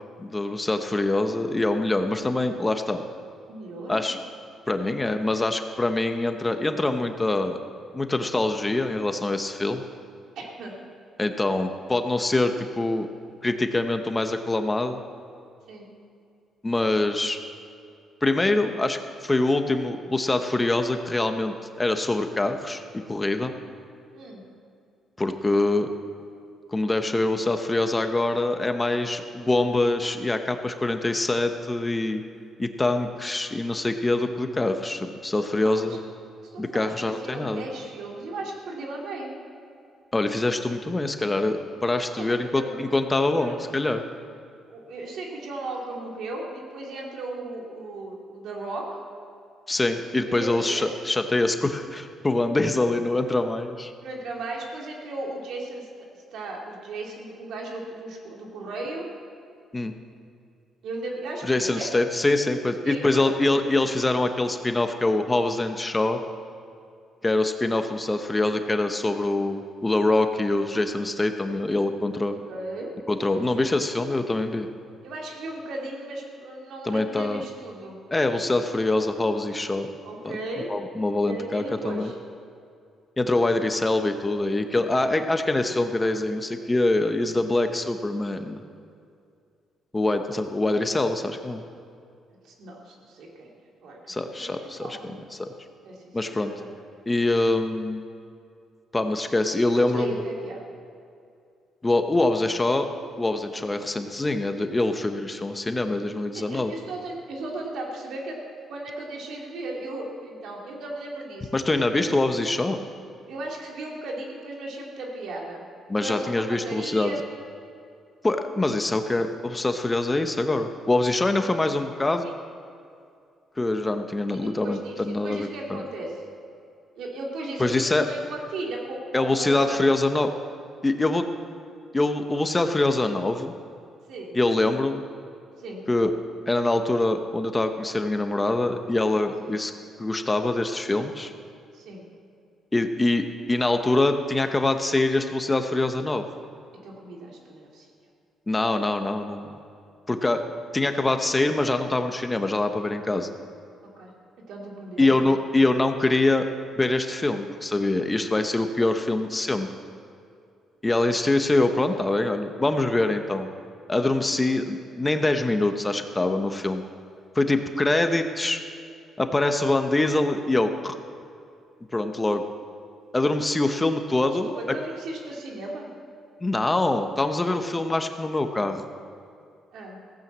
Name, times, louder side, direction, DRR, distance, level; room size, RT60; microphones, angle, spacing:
voice 1, 0.2-3.0 3.9-4.2 4.7-7.6 7.9-9.8 11.2-13.1 13.4-15.0 16.6-17.4 18.2-23.5 25.2-25.9 26.7-32.2 32.6-36.0 36.6-37.6 40.1-44.0 49.7-53.9 59.7-59.9 61.4-66.2 67.2-72.4 73.1-74.7 76.8-77.4 78.1-79.9 80.2-80.3 80.7-82.1 83.2-88.6 89.9-91.6 94.1-95.0 95.4-95.5 96.1-96.5 97.1-98.0 98.9-100.2 101.8-102.9 103.2-106.7 111.5-112.8 115.9-117.2 118.2-122.3 123.6-125.8 127.6-128.1 129.1-130.3 130.8-131.3 131.9-133.5 134.3-135.0 135.9-136.1 136.5-139.7 140.0-141.3 142.7-146.3 148.5-149.6 150.1-150.4 150.7-153.3 155.0-156.5 156.8-159.7 160.8-163.5 163.9-166.8 167.3-168.6 169.2-170.9 171.9-172.4 173.1-174.5 176.4-178.8, left 2 dB, 20° left, 6 dB, 1.0 m, -24 dB
voice 2, 3.5-4.1 10.3-10.8 15.7-15.9 24.1-24.4 35.4-36.0 36.5-39.4 42.1-42.8 43.4-43.6 44.7-49.0 50.2-51.0 54.0-55.9 56.3-59.1 60.8-62.0 62.8-63.6 72.1-72.9 73.3-73.7 75.0-78.0 80.0-80.7 81.2-82.1 92.4-93.5 93.8-95.2 95.8-96.0 96.3-96.7 99.5-100.6 106.3-108.4 108.7-111.5 111.8-112.1 113.2-115.6 116.0-117.2 122.2-122.3 124.3-126.2 126.9-129.9 134.1-134.3 135.6-135.8 139.4-139.5 141.7-142.0 146.8-147.9 149.5-149.6 153.8-154.1 154.5-155.3 174.4-175.9 177.5-177.8 179.7-180.0, right 2 dB, 75° right, -1 dB, 3.0 m, -36 dB
16.0 x 9.1 x 7.4 m, 2.4 s
cardioid pair, 90°, 0 cm